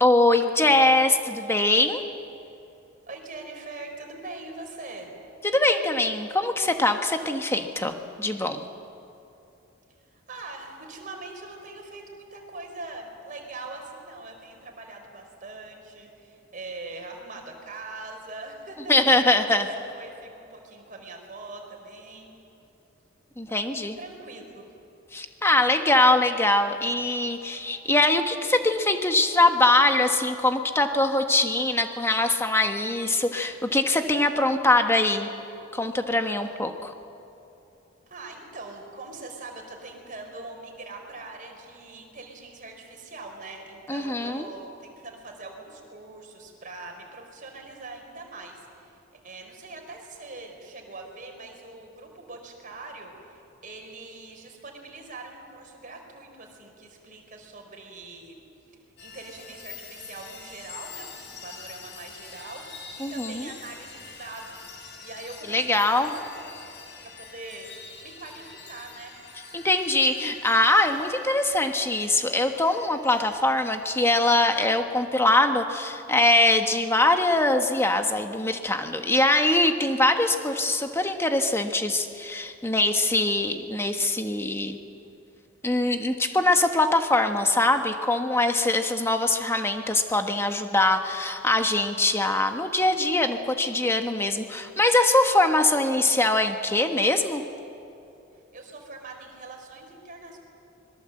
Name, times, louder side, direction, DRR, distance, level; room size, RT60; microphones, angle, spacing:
voice 1, 0.0-2.0 5.4-8.7 18.9-19.7 23.4-24.0 25.1-35.3 35.7-36.9 43.9-44.5 63.0-63.5 65.5-66.1 69.5-84.8 85.6-97.4, left 2 dB, 10° left, 5 dB, 1.4 m, -22 dB
voice 2, 3.1-5.1 10.3-19.0 19.4-22.3 23.5-24.7 36.4-36.6 38.1-53.1 53.6-58.4 59.0-64.7 65.0-66.7 67.0-67.7 68.0-69.1 98.5-100.4, right 3 dB, 40° right, 2 dB, 4.3 m, -42 dB
sound 1, 59.0-74.6, left 5 dB, 60° left, 5.4 m, -45 dB
25.5 x 22.0 x 7.9 m, 2.8 s
head